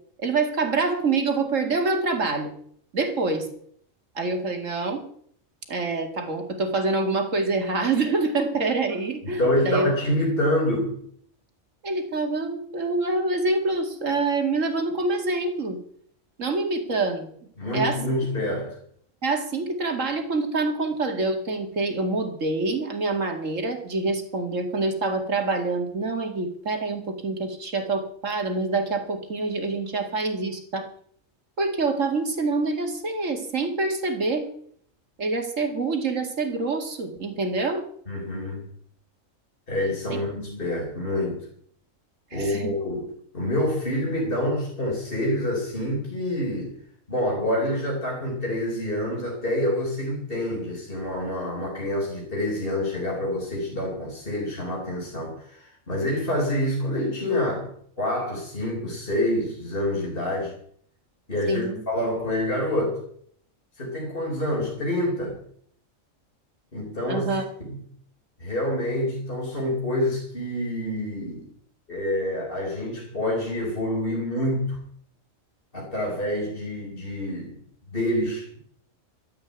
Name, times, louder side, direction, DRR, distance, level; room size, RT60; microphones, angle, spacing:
voice 1, 0.2-2.5 2.9-3.5 4.1-5.0 5.7-9.9 11.8-15.8 16.4-17.3 17.7-18.0 19.2-30.9 31.6-34.5 35.2-37.8 40.1-40.2 42.3-42.7 61.5-61.8 67.1-67.5, right 3 dB, 75° right, 5 dB, 2.6 m, -26 dB
voice 2, 9.3-11.0 17.6-18.8 38.1-38.6 39.7-41.5 42.3-43.1 43.3-46.8 47.1-57.7 58.0-60.6 61.3-63.0 63.8-65.4 66.7-67.3 67.6-67.8 68.4-71.5 71.9-74.8 75.7-77.6 77.9-78.6, left 1 dB, 45° left, -2 dB, 4.3 m, -27 dB
13.0 x 8.8 x 9.3 m, 0.62 s
omnidirectional pair, 1.3 m